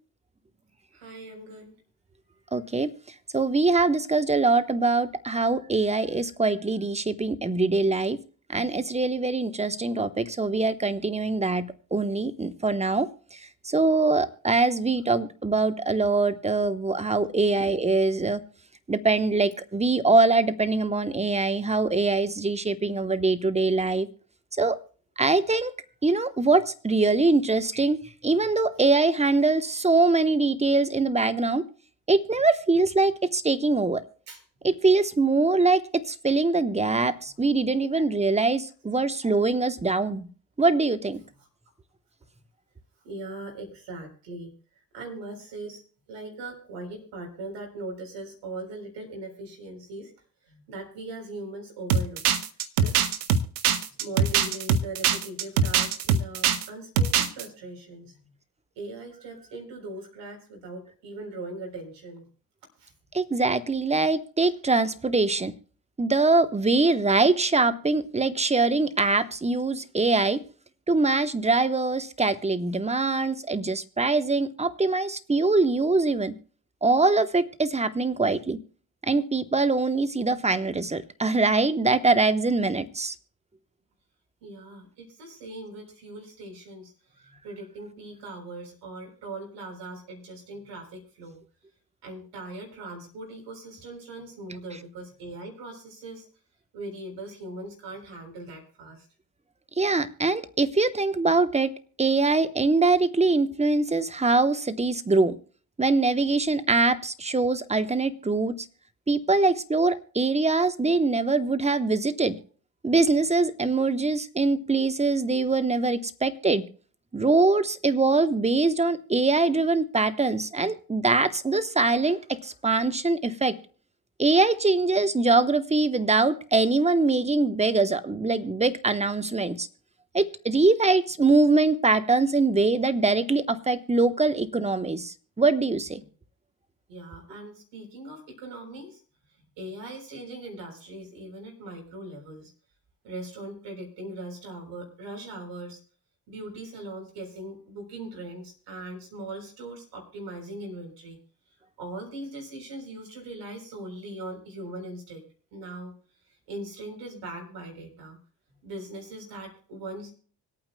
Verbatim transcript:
Hi, I'm good. Okay, so we have discussed a lot about how A I is quietly reshaping everyday life, and it's really very interesting topic. So we are continuing that only for now. So as we talked about a lot of how A I is uh, depend like we all are depending upon A I, how A I is reshaping our day to day life. So I think you know what's really interesting. Even though A I handles so many details in the background, it never feels like it's taking over. It feels more like it's filling the gaps we didn't even realize were slowing us down. What do you think? Yeah, exactly. I must say, it's like a quiet partner that notices all the little inefficiencies that we as humans overlook. The small delays, the repetitive tasks, the unspoken frustrations. A I steps into those cracks without even drawing attention. Exactly, like take transportation. The way ride shopping, like sharing apps, use A I to match drivers, calculate demands, adjust pricing, optimize fuel use, even. All of it is happening quietly, and people only see the final result, a ride that arrives in minutes. Yeah, it's the same with fuel stations predicting peak hours or toll plazas adjusting traffic flow. Entire transport ecosystems run smoother because A I processes variables humans can't handle that fast. Yeah, and if you think about it, A I indirectly influences how cities grow. When navigation apps shows alternate routes, people explore areas they never would have visited. Businesses emerges in places they were never expected. Roads evolve based on A I driven patterns, and that's the silent expansion effect. A I changes geography without anyone making big assu- like big announcements. It rewrites movement patterns in way that directly affect local economies. What do you say? Yeah, and speaking of economies, A I is changing industries even at micro levels. Restaurant predicting rush hour, rush hours, beauty salons guessing booking trends, and small stores optimizing inventory. All these decisions used to rely solely on human instinct. Now, instinct is backed by data. Businesses that once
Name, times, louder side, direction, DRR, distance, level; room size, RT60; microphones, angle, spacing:
voice 1, 0.9-1.8 17.5-17.7 34.3-34.4 38.8-38.9 43.0-44.5 44.9-45.8 46.1-50.1 50.4-52.2 52.8-53.0 54.0-58.2 58.8-62.3 62.8-62.9 84.4-91.4 92.0-96.3 96.7-99.1 136.9-139.0 139.6-142.5 143.0-145.8 146.3-151.2 151.8-155.2 155.5-155.9 156.5-158.2 158.6-160.1, right 2 dB, 70° right, 2 dB, 4.0 m, -40 dB
voice 2, 2.5-2.9 3.3-8.2 8.5-13.4 13.6-18.4 18.9-24.1 24.6-24.8 25.2-25.7 26.0-31.6 32.1-34.0 34.6-40.3 40.6-41.2 63.1-65.5 66.0-70.4 70.9-76.3 76.8-78.6 79.0-83.1 99.8-101.7 102.0-105.3 105.8-108.6 109.1-112.4 112.8-116.7 117.1-123.6 124.2-129.7 130.1-136.0, right 3 dB, 15° right, 11 dB, 1.0 m, -23 dB
sound 1, 51.9-56.7 57.0-57.4, right 7 dB, 85° right, 0.8 m, -22 dB
26.0 x 8.8 x 2.2 m, 0.43 s
hypercardioid pair, 45°, 43 cm